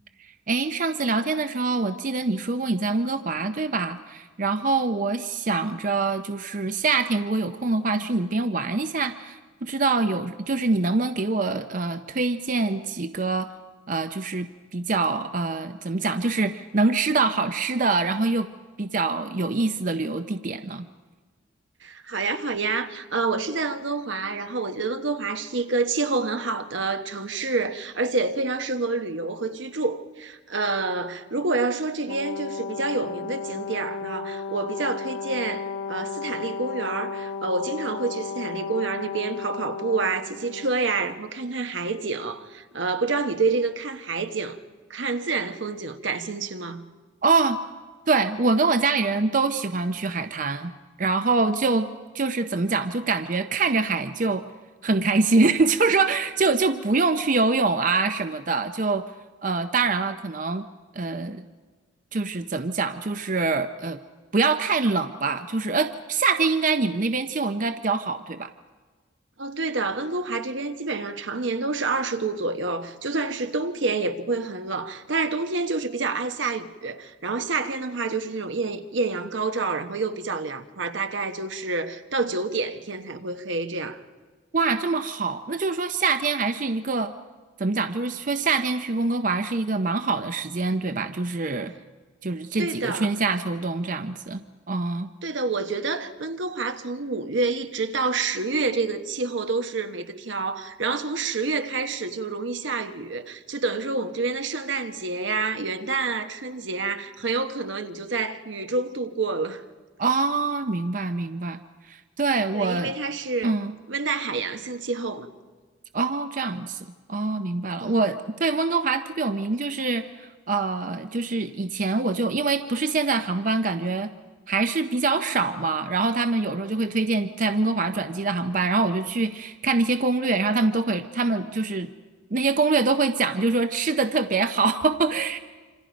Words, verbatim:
诶，上次聊天的时候，我记得你说过你在温哥华，对吧？然后我想着就是夏天如果有空的话，去你那边玩一下。不知道有，就是你能不能给我呃推荐几个呃，就是比较呃怎么讲，就是能吃到好吃的，然后又比较有意思的旅游地点呢？好呀，好呀，呃，我是在温哥华，然后我觉得温哥华是一个气候很好的城市，而且非常适合旅游和居住。呃，如果要说这边就是比较有名的景点儿呢，我比较推荐呃斯坦利公园儿，呃，我经常会去斯坦利公园儿那边跑跑步啊，骑骑车呀，然后看看海景。呃，不知道你对这个看海景、看自然的风景感兴趣吗？哦，对，我跟我家里人都喜欢去海滩，然后就就是怎么讲，就感觉看着海就很开心，就是说就就不用去游泳啊什么的，就呃，当然了，可能呃，就是怎么讲，就是呃，不要太冷吧，就是呃，夏天应该你们那边气候应该比较好，对吧？哦，对的，温哥华这边基本上常年都是二十度左右，就算是冬天也不会很冷。但是冬天就是比较爱下雨，然后夏天的话就是那种艳艳阳高照，然后又比较凉快，大概就是到九点天才会黑这样。哇，这么好，那就是说夏天还是一个怎么讲？就是说夏天去温哥华是一个蛮好的时间，对吧？就是就是这几个春对的，夏秋冬这样子。嗯，对的，我觉得温哥华从五月一直到十月，这个气候都是没得挑。然后从十月开始就容易下雨，就等于说我们这边的圣诞节呀、元旦啊、春节啊，很有可能你就在雨中度过了。哦，明白明白。对我，对，因为它是嗯。温带海洋性气候嘛。哦，这样子，哦，明白了。我对温哥华特别有名，就是呃，就是以前我就因为不是现在航班感觉还是比较少嘛，然后他们有时候就会推荐在温哥华转机的航班，然后我就去看那些攻略，然后他们都会，他们就是那些攻略都会讲，就是说吃的特别好，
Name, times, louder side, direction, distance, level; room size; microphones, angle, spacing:
voice 1, 0.2-13.5 13.9-18.5 18.8-20.9 47.2-47.6 48.1-50.7 51.0-51.9 52.1-54.5 54.8-59.1 59.4-60.7 60.9-61.5 62.1-64.0 64.3-68.5 84.5-87.1 87.6-91.7 92.2-95.1 110.0-111.6 111.9-112.9 113.4-113.7 115.9-124.1 124.5-131.9 132.3-135.4, right 3 dB, 45° right, 0.6 m, -24 dB
voice 2, 21.8-44.6 44.9-46.8 69.4-84.0 92.6-93.1 95.2-109.6 112.5-113.5 113.9-115.3 117.8-118.0, right 3 dB, 80° right, 1.2 m, -28 dB
Brass instrument, 32.1-40.8, left 5 dB, 75° left, 1.4 m, -34 dB
27.0 x 26.5 x 5.2 m
head